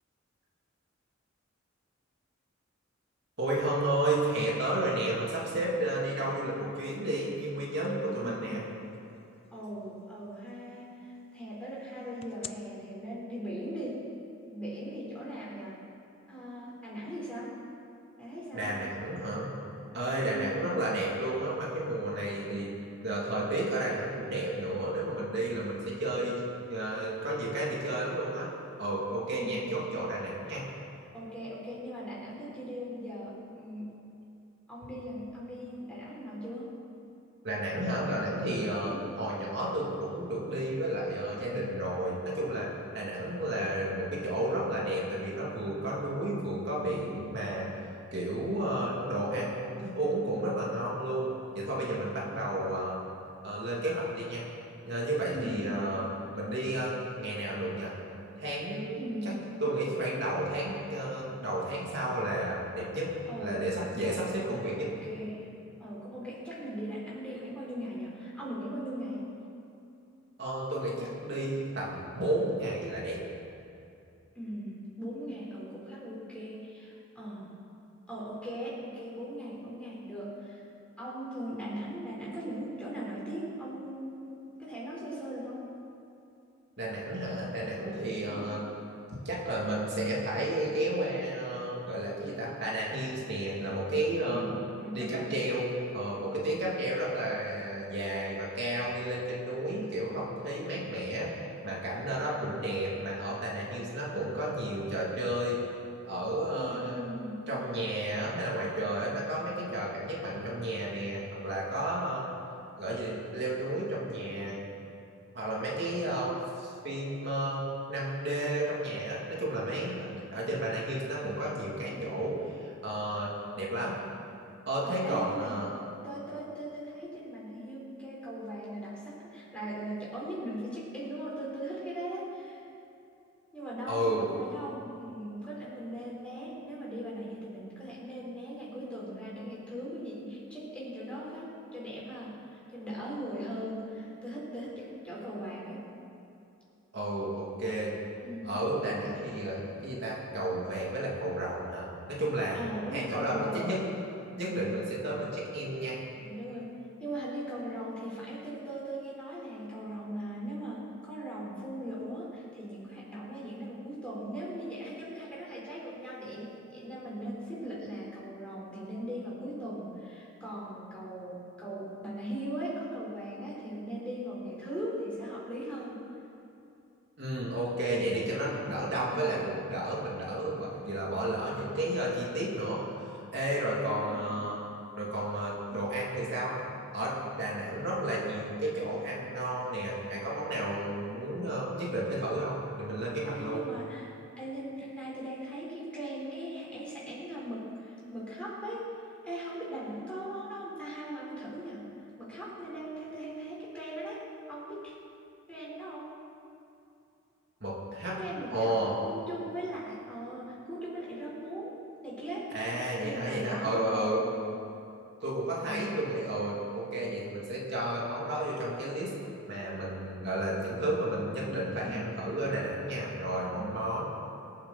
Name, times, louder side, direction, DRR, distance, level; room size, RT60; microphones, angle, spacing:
voice 1, 3.4-8.6 18.5-19.5 19.9-22.7 23.0-26.4 26.7-28.5 28.8-30.6 37.4-42.7 42.9-47.7 48.1-53.0 53.4-54.4 54.8-56.1 56.3-56.9 57.2-58.0 58.4-59.1 59.6-63.1 63.4-64.9 70.4-73.2 86.8-88.6 89.2-94.4 94.9-101.3 101.6-105.6 106.0-107.1 107.5-112.2 112.8-114.6 115.3-117.6 117.9-123.3 123.6-124.0 124.6-125.7 133.9-134.3 146.9-148.0 148.4-152.6 152.9-153.8 154.4-156.0 177.2-182.8 183.1-184.6 185.0-186.6 186.9-193.6 207.6-208.2 208.5-209.0 212.5-214.2 215.2-219.1 219.5-224.0, right 1 dB, 60° right, -4 dB, 2.7 m, -32 dB
sound 1, 7.3-7.4 7.8-9.6 12.2-12.5, left 2 dB, 30° left, 0.4 m, -41 dB
voice 2, 8.2-8.8 9.5-14.0 14.5-15.9 16.3-17.5 18.2-18.7 20.2-20.6 29.3-29.6 31.1-33.9 34.7-36.8 38.8-39.0 55.3-55.9 58.9-59.4 63.3-63.7 64.1-64.3 65.0-65.5 65.8-69.3 74.3-77.6 78.1-80.6 81.0-85.7 88.3-88.5 94.2-95.4 106.5-107.5 121.9-122.1 124.8-125.6 126.0-132.6 133.5-145.9 148.2-149.4 152.5-153.7 156.1-176.0 178.4-178.7 178.9-179.3 183.8-184.4 193.2-201.8 202.2-204.9 205.5-206.1 208.1-211.7 212.0-212.5 213.0-214.5 215.6-215.9 221.8-222.2 223.5-223.7, equal, 5° left, -7 dB, 4.1 m, -39 dB
24.5 x 8.6 x 4.2 m, 2.6 s
head